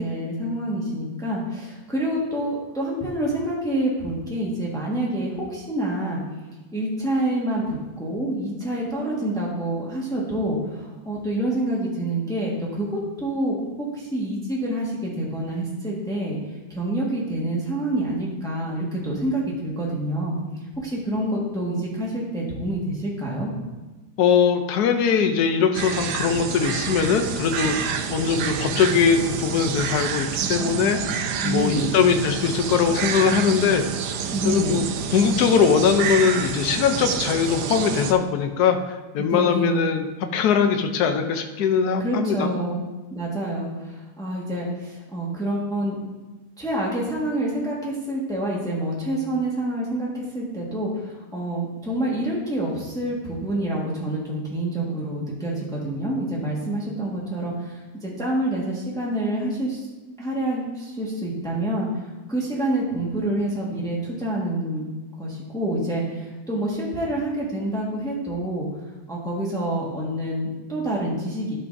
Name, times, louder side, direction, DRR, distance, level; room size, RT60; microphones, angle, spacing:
voice 1, 0.0-6.2 6.7-16.4 16.7-20.4 20.7-23.5 31.4-32.0 34.3-34.8 39.2-39.9 42.0-42.8 43.1-46.0 46.6-59.9 60.2-64.8 65.2-68.6 69.1-71.5, right 1 dB, ahead, -4 dB, 1.4 m, -27 dB
voice 2, 24.2-31.0 31.4-33.8 34.4-34.8 35.1-40.0 40.3-42.5, left 6 dB, 75° left, 6 dB, 1.2 m, -21 dB
sound 1, 25.7-38.1, right 7 dB, 80° right, 1.2 m, -28 dB
12.0 x 6.0 x 2.7 m, 1.2 s
omnidirectional pair, 1.7 m